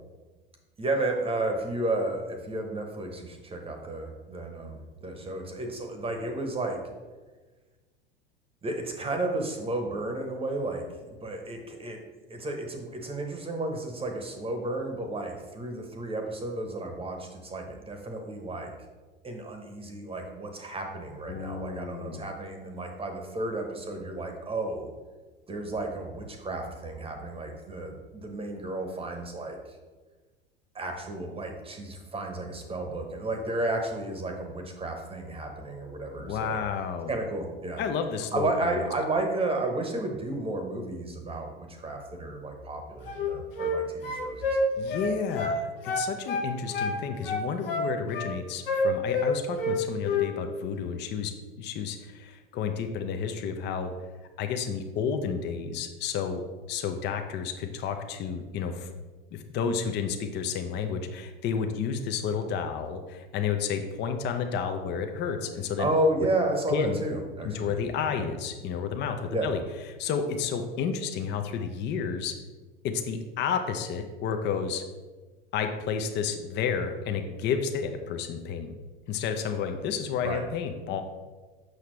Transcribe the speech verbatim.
Yeah, man. Uh, if you uh, if you have Netflix, you should check out the that um, that show. It's it's like it was like it's kind of a slow burn in a way, like, but it it it's a it's a, it's an interesting one because it's like a slow burn, but like through the three episodes that I watched, it's like it definitely like an uneasy like what's happening right now. Like I don't know what's happening, and like by the third episode, you're like, oh, there's like a witchcraft thing happening. Like the the main girl finds like. actual like she finds like a spell book and like there actually is like a witchcraft thing happening or whatever. Wow, so, kind of cool. Yeah, I love this story. I, I, I like. Uh, I wish they would do more movies about witchcraft that are like popular, you know, or like T V shows. Yeah, it's such an interesting thing because you wonder where it originates from. I, I was talking with someone the other day about voodoo, and she was she was going deep into the history of how I guess in the olden days, so so doctors could talk to you know. If those who didn't speak their same language, they would use this little doll and they would say, point on the doll where it hurts. And so then oh, yeah, I saw that too. Into where the eye is, you know, or the mouth or the yeah. belly. So it's so interesting how through the years, it's the opposite where it goes, I place this there and it gives that person pain. Instead of someone going, this is where right. I have pain.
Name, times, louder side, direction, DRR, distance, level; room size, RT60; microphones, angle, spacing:
voice 1, 0.8-6.8 8.6-10.8 11.2-12.0 12.3-18.7 19.2-24.9 25.5-29.6 30.7-36.6 37.1-37.8 38.3-44.6 44.9-45.0 65.8-67.8 68.1-68.3 69.3-69.5 80.2-80.5, right 2 dB, 20° right, 4 dB, 1.0 m, -32 dB
voice 2, 21.3-22.3 36.1-37.2 37.8-38.9 44.8-51.3 51.6-53.9 54.4-56.4 56.7-58.9 59.3-65.9 66.7-67.0 67.4-69.6 70.0-72.4 72.8-74.8 75.5-78.8 79.1-81.0, left 6 dB, 35° left, 6 dB, 0.7 m, -31 dB
sound 1, 43.1-43.8 44.0-45.6 45.8-47.0 47.2-48.3 48.7-49.8 50.0-50.3, left 2 dB, 75° left, 1.2 m, -28 dB
6.4 x 5.7 x 3.2 m, 1.3 s
hypercardioid pair, 80°, 29 cm